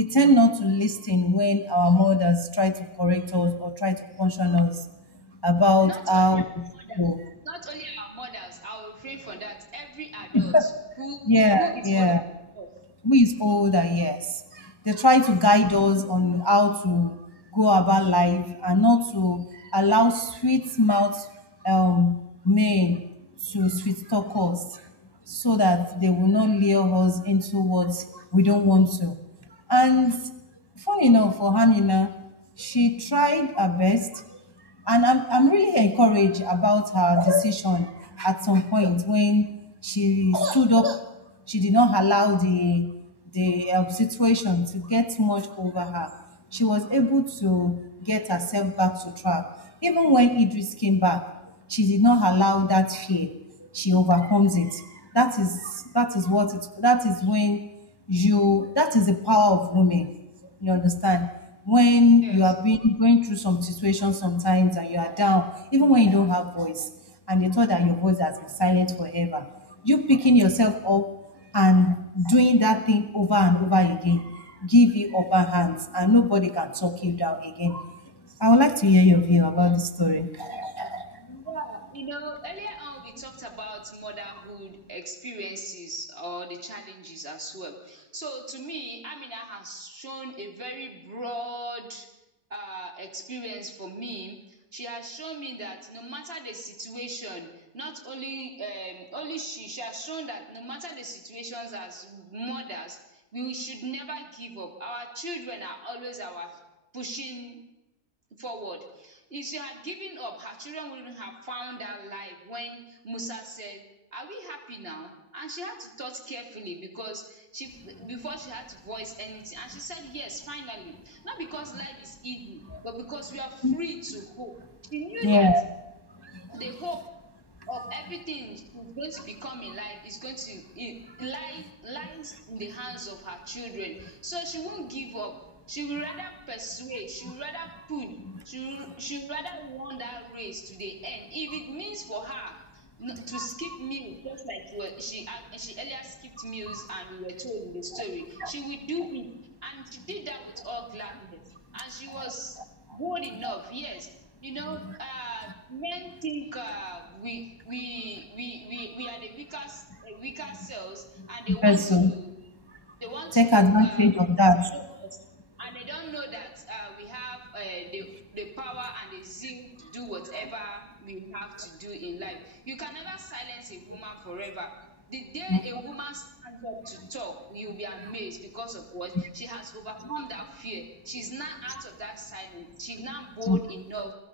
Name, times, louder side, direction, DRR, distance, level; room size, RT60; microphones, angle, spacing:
voice 1, 0.0-4.8 5.4-6.4 7.0-7.1 10.3-10.7 11.3-12.2 13.0-17.2 17.5-21.3 21.6-23.0 23.4-24.8 25.3-29.2 29.7-30.3 30.8-32.2 32.6-34.2 34.9-39.5 39.8-41.1 41.5-42.9 43.3-46.1 46.5-49.5 49.8-51.3 51.7-53.3 53.7-57.7 58.1-60.1 60.6-61.3 61.7-66.9 67.3-69.4 69.8-71.2 71.5-77.9 78.4-81.4 123.6-123.7 125.2-125.6 126.2-126.4 143.3-143.5 146.7-146.8 148.4-148.5 161.6-162.1 163.4-164.7 175.5-175.6 183.5-183.6, left 1 dB, 20° left, 9 dB, 0.8 m, -21 dB
voice 2, 5.8-6.4 6.7-7.0 7.4-10.7 11.0-11.3 11.6-12.2 12.6-12.7 62.2-62.5 81.4-92.1 92.5-106.6 106.9-107.6 108.4-113.8 114.1-124.5 124.9-125.5 126.5-127.0 127.7-135.4 135.7-138.1 138.4-149.3 149.6-151.4 151.7-152.6 152.9-154.1 154.4-162.3 163.0-164.1 164.7-164.8 165.6-168.1 168.3-174.7 175.1-184.1, right 1 dB, 35° right, 2 dB, 3.6 m, -38 dB
29.5 x 22.0 x 4.3 m, 0.98 s
omnidirectional pair, 1.7 m